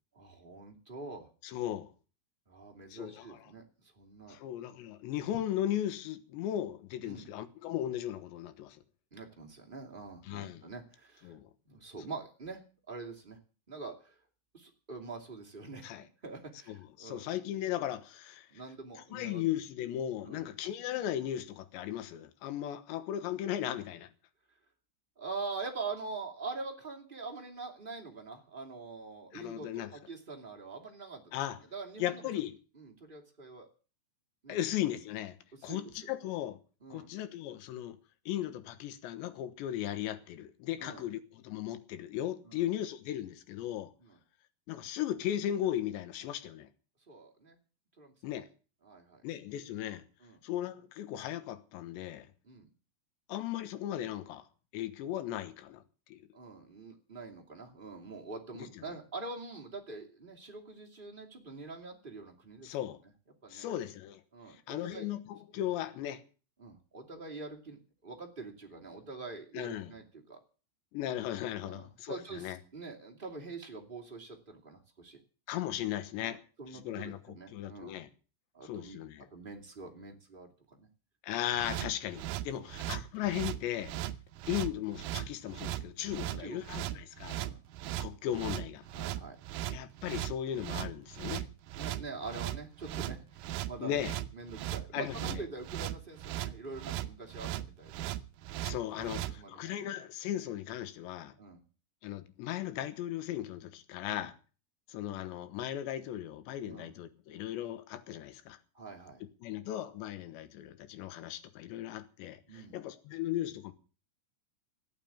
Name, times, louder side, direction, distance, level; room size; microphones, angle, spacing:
voice 1, 0.1-1.3 2.5-4.4 7.0-7.2 9.1-11.4 11.6-13.4 13.7-14.2 14.5-15.9 16.2-17.3 18.5-19.4 20.2-20.5 25.2-31.3 31.7-32.3 32.7-33.7 34.4-34.6 35.6-35.8 36.8-37.1 40.8-41.0 42.4-42.6 44.0-44.2 47.1-47.6 48.0-48.3 48.8-49.2 50.2-50.4 52.4-52.7 56.3-62.9 63.4-63.7 64.3-65.1 65.5-65.7 66.6-70.4 71.6-75.2 76.2-77.9 78.5-79.0 79.3-80.9 86.4-87.0 87.3-87.6 88.9-89.4 91.8-94.0 94.3-98.1 98.6-99.8 101.4-101.6 104.1-104.3 106.6-106.9 108.7-109.2 112.5-112.8, right 3 dB, 20° right, 1.4 m, -45 dB
voice 2, 1.4-1.9 2.9-3.5 4.3-8.8 10.2-10.7 11.2-11.5 15.8-16.0 16.7-18.5 19.1-24.1 29.3-29.9 31.3-31.6 32.0-32.6 34.5-35.4 35.6-36.6 36.9-38.0 38.3-43.9 44.7-46.7 48.2-48.5 49.2-50.0 50.4-52.3 53.3-54.5 54.7-55.8 56.1-56.2 58.6-58.7 62.6-63.0 63.5-64.2 64.5-66.2 69.5-69.9 70.9-72.6 75.5-76.4 76.7-78.1 78.6-79.3 81.2-84.0 84.5-87.4 88.0-88.9 89.7-91.5 93.8-94.2 94.9-95.4 98.6-101.3 102.0-104.4 104.9-108.6 109.4-113.7, left 12 dB, 80° left, 3.4 m, -37 dB
Basic Beat, 81.5-99.3, right 13 dB, 85° right, 2.0 m, -38 dB
14.5 x 9.0 x 8.7 m
omnidirectional pair, 5.1 m